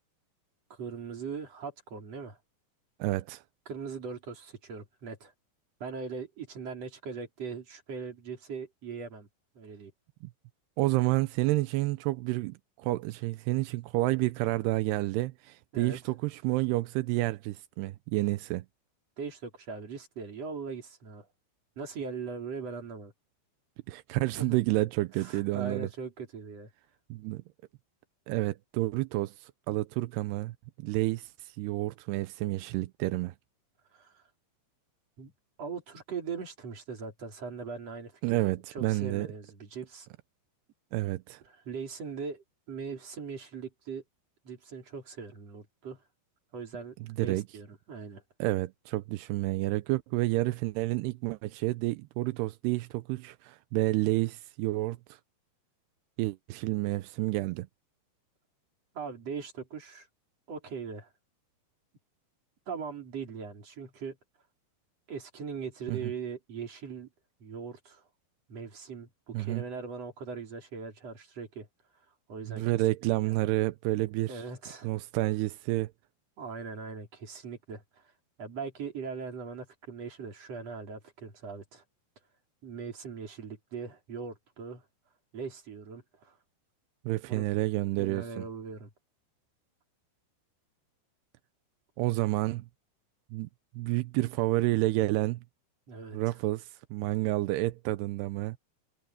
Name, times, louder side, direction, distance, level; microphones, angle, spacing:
voice 1, 0.7-2.4 3.7-5.3 5.8-9.3 9.5-9.9 15.7-16.0 19.2-21.3 21.8-23.1 24.4-24.6 25.2-26.7 33.9-34.2 35.2-35.3 35.6-40.1 41.4-44.0 44.4-46.0 46.5-48.2 58.9-60.1 60.5-61.1 62.7-64.2 65.1-67.1 67.4-68.0 68.5-71.7 72.3-72.8 73.2-73.3 74.3-74.9 76.4-78.0 78.4-81.8 82.6-84.8 85.3-86.4 87.3-87.4 88.0-88.9 95.9-96.4, right 5 dB, 35° right, 4.7 m, -40 dB
voice 2, 3.0-3.4 10.8-18.7 23.9-25.9 27.1-27.4 28.3-33.3 38.2-39.3 40.9-41.4 47.0-47.4 48.4-55.2 56.2-57.7 65.9-66.0 69.3-69.6 72.5-74.4 74.8-75.9 87.1-88.4 92.0-92.7 93.3-93.5 93.8-95.4 96.1-98.6, right 19 dB, 85° right, 2.4 m, -30 dB
omnidirectional pair, 5.4 m